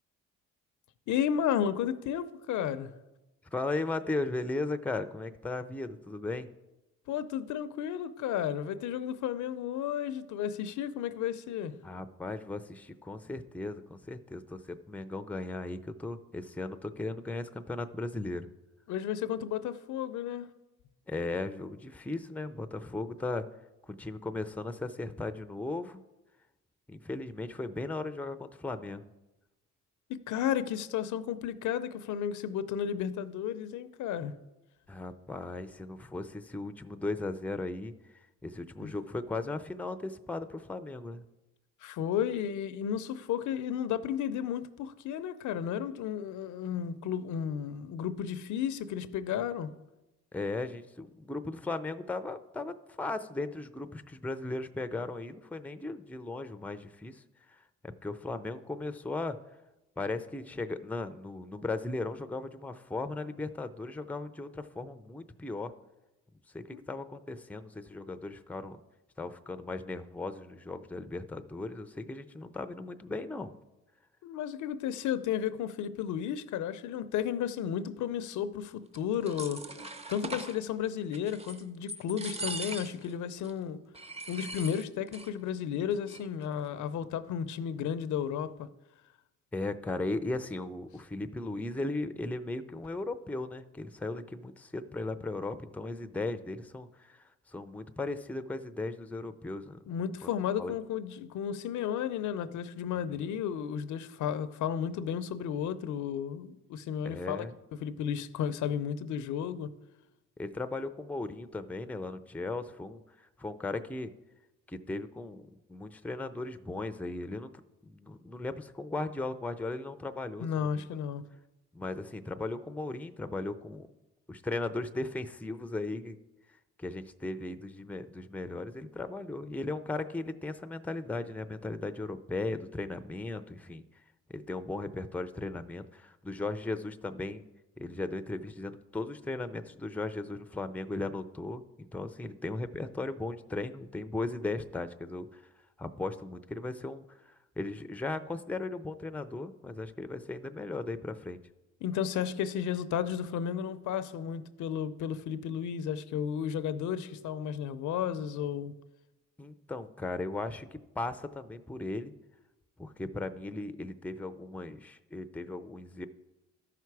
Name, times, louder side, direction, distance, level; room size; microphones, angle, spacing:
voice 1, 1.1-2.9 7.1-11.7 18.9-20.5 30.1-34.4 38.8-38.9 41.8-49.7 66.7-66.8 74.2-79.6 80.1-83.8 84.3-88.7 99.9-107.5 107.8-109.7 120.4-121.3 151.8-158.7, left 9 dB, 75° left, 0.6 m, -33 dB
voice 2, 3.5-6.5 11.8-18.5 21.1-23.5 23.9-26.0 26.9-29.1 34.9-37.9 38.4-41.2 50.3-57.2 57.5-59.4 60.0-65.7 66.5-68.8 69.2-73.5 89.5-99.8 100.2-100.3 100.6-100.7 103.1-103.2 107.0-107.5 110.4-114.1 114.7-117.5 117.8-120.8 121.7-123.9 124.3-126.2 126.8-133.8 134.3-137.5 137.8-145.4 145.8-151.4 159.4-160.7 161.0-162.1 162.8-166.1, left 2 dB, 5° left, 0.5 m, -37 dB
sound 1, 78.9-80.6 81.1-81.6 81.9-83.1 83.4-83.5 83.9-85.3 85.5-85.6 85.9-86.4, right 2 dB, 20° right, 0.8 m, -40 dB
13.5 x 5.8 x 4.7 m
cardioid pair, 90°, 30 cm